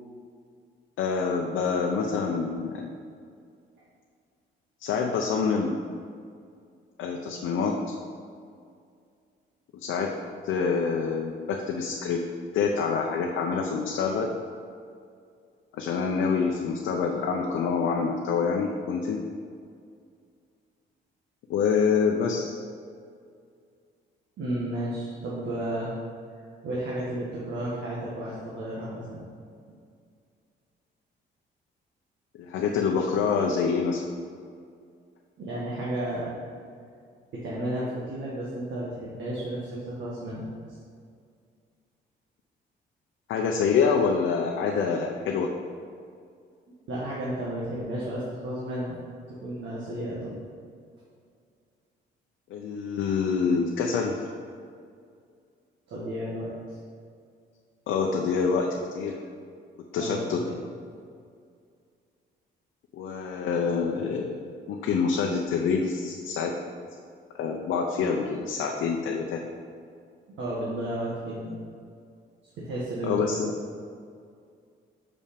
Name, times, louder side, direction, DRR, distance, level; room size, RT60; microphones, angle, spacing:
voice 1, 1.0-2.9 4.8-5.8 7.0-8.0 9.8-10.1 10.4-12.2 12.5-14.3 15.8-19.2 21.5-22.6 32.4-34.0 43.3-45.5 52.5-54.2 57.9-59.2 59.9-60.4 62.9-64.3 64.7-66.5 67.3-69.4 73.0-73.5, left 5 dB, 80° left, 1 dB, 0.7 m, -26 dB
voice 2, 24.4-25.9 26.6-29.2 35.4-36.3 37.3-40.5 46.9-49.0 49.3-50.3 55.9-56.8 59.9-60.6 70.4-71.6 72.6-73.2, right 1 dB, 75° right, -6 dB, 1.6 m, -33 dB
6.3 x 5.4 x 5.2 m, 2.2 s
cardioid pair, 90°, 20 cm